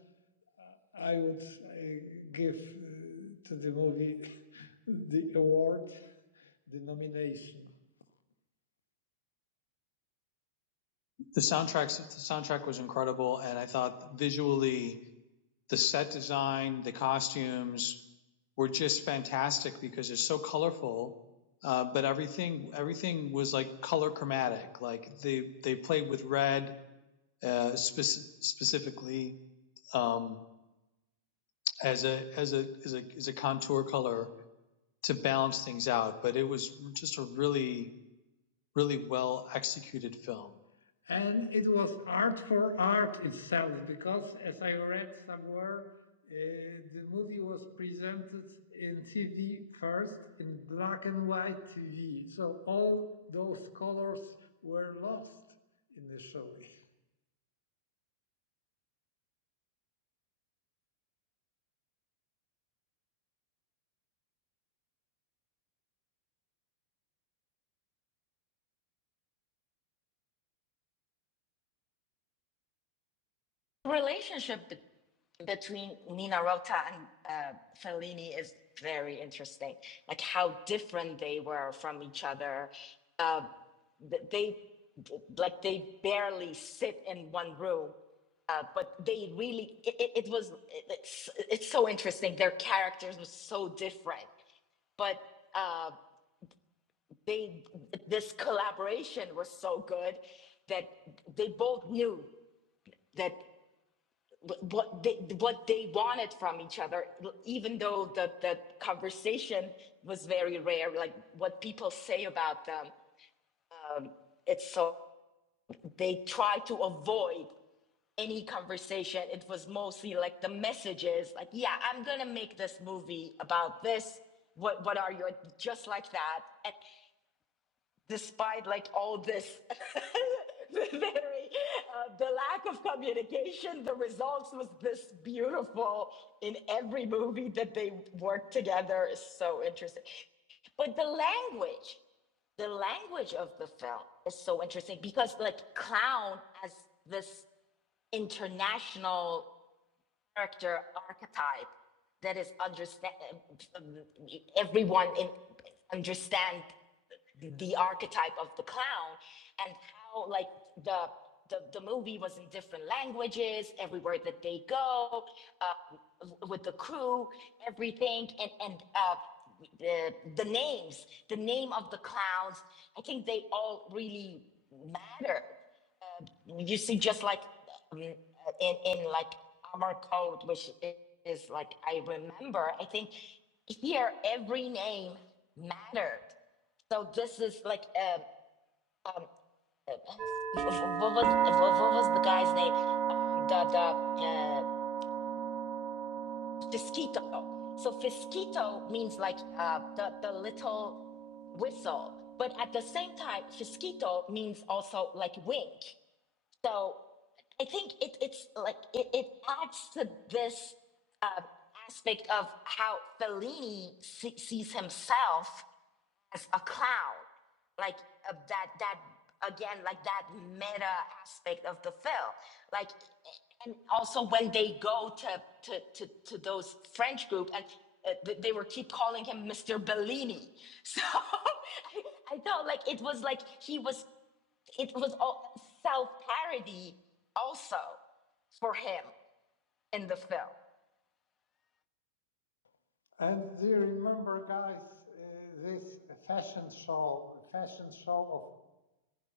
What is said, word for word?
I would uh, give uh, to the movie the award, the nomination. The soundtracks, the soundtrack was incredible, and I thought visually, the set design, the costumes were just fantastic because it's so colorful. Uh, but everything, everything was like color chromatic. Like they, they played with red, uh, spe- specifically, um, as a, as a, as a, as a contour color to balance things out. But it was just a really, really well executed film. And it was art for art itself, because as I read somewhere, uh, the movie was presented in T V first, in black and white T V. So all those colors were lost in the show. Relationship between Nina Rota and uh, Fellini is very interesting. Like how different they were from each other. Uh, they like they barely sit in one room, uh, but they really. It, it was. It's it's so interesting. Their characters were so different, but uh, they this collaboration was so good that they both knew that. What they what they wanted from each other, even though the, the conversation was very rare, like what people say about them, um, it's so they try to avoid any conversation. It was mostly like the messages, like, yeah, I'm gonna make this movie about this. What what are your just like that? And despite like all this very uh, the lack of communication, the results was this beautiful in every movie that they worked together. Is so interesting. But the language, the language of the film is so interesting because like clown as this international character archetype that is understand everyone in understand the archetype of the clown, and how like the the, the movie was in different languages everywhere that they go, uh, with the crew, everything, and and uh, the the names, the name of the clowns, I think they all really matter. Uh, you see, just like um, in in like Amarcord, which is like I remember, I think here every name mattered. So this is like, uh, um, uh, what was what was the guy's name? Um, the the uh, Fisquito. So Fisquito means like uh, the the little whistle, but at the same time, Fisquito means also like wink. So I think it it's like it, it adds to this uh, aspect of how Fellini see, sees himself as a clown, like uh, that that again, like that meta aspect of the film, like, and also when they go to to to, to those French group, and uh, they were keep calling him Mister Bellini, so I, I thought like it was like he was, it was all self-parody also for him in the film. And do you remember, guys, uh, this fashion show, fashion show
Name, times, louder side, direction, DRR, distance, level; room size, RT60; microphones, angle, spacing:
voice 1, 0.6-6.1 6.7-7.7 41.1-45.8 46.3-48.5 48.7-50.1 50.4-53.0 53.3-54.3 54.6-55.2 55.9-56.8 243.2-244.8 245.1-248.6, left 5 dB, 70° left, 10 dB, 1.4 m, -34 dB
voice 2, 11.3-15.0 15.7-18.0 18.6-21.1 21.6-26.7 27.4-29.4 29.8-30.4 31.8-34.3 35.0-37.9 38.7-40.5, left 12 dB, 50° left, 11 dB, 1.3 m, -32 dB
voice 3, 73.8-74.8 75.4-78.5 78.8-83.5 84.0-84.5 85.1-87.9 88.5-94.3 95.0-95.2 95.5-96.0 97.3-100.9 101.3-102.2 103.1-103.3 104.4-112.9 113.7-114.1 114.5-114.9 116.0-117.5 118.2-124.2 124.6-127.0 128.1-140.2 140.8-142.0 142.6-146.7 147.1-147.4 148.1-149.4 150.4-151.6 152.2-153.4 153.7-155.3 155.6-156.6 157.4-160.5 160.8-161.1 161.5-165.7 166.2-169.2 169.8-174.4 174.7-175.5 176.0-177.4 177.7-179.2 179.6-180.9 181.2-183.4 183.7-185.2 185.6-186.2 186.9-188.2 189.0-189.3 189.9-190.2 190.5-194.7 196.7-197.4 197.8-200.9 201.5-202.1 202.4-205.9 206.6-207.0 207.6-210.7 211.2-211.5 211.7-215.6 216.3-217.2 217.8-217.9 218.2-219.0 219.4-222.9 223.2-227.6 228.0-234.0 234.7-235.4 235.8-236.9 237.4-238.0 238.6-239.1 239.9-240.5, left 8 dB, 25° left, 12 dB, 1.1 m, -35 dB
sound 1, 190.2-204.1, right 8 dB, 30° right, 1.9 m, -34 dB
18.5 x 15.5 x 9.9 m, 0.99 s
figure-of-eight pair, 90°, 0 cm